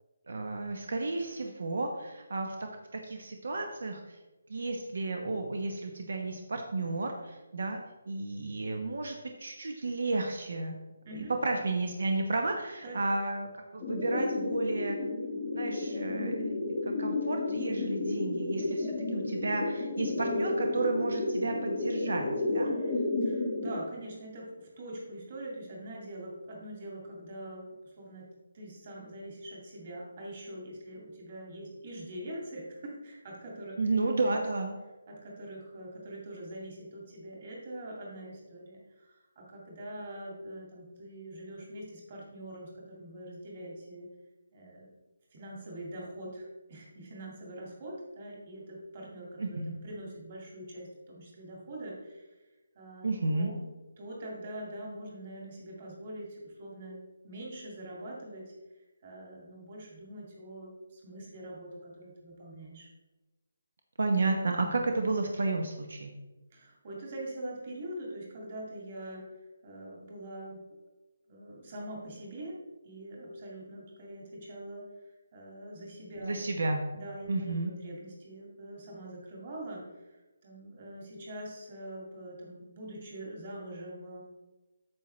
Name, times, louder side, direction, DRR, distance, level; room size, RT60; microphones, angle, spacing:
voice 1, 0.3-4.2 4.5-7.8 8.1-10.8 11.1-13.5 13.7-15.0 15.5-16.3 16.8-22.3 22.5-22.7 33.8-34.7 49.4-49.8 53.0-53.5 64.0-66.1 76.2-76.8 77.3-77.7, right 3 dB, 65° right, 3 dB, 1.0 m, -32 dB
sound 1, 13.8-23.8, left 2 dB, 15° left, 0.7 m, -32 dB
voice 2, 22.6-33.9 34.2-34.5 35.1-44.1 44.5-44.9 45.3-52.4 52.7-53.6 54.0-58.5 59.0-62.9 66.5-70.6 71.3-72.6 72.8-76.5 76.9-84.2, right 1 dB, 30° right, -3 dB, 2.1 m, -44 dB
9.0 x 7.3 x 3.2 m, 1.1 s
hypercardioid pair, 175°, 0 cm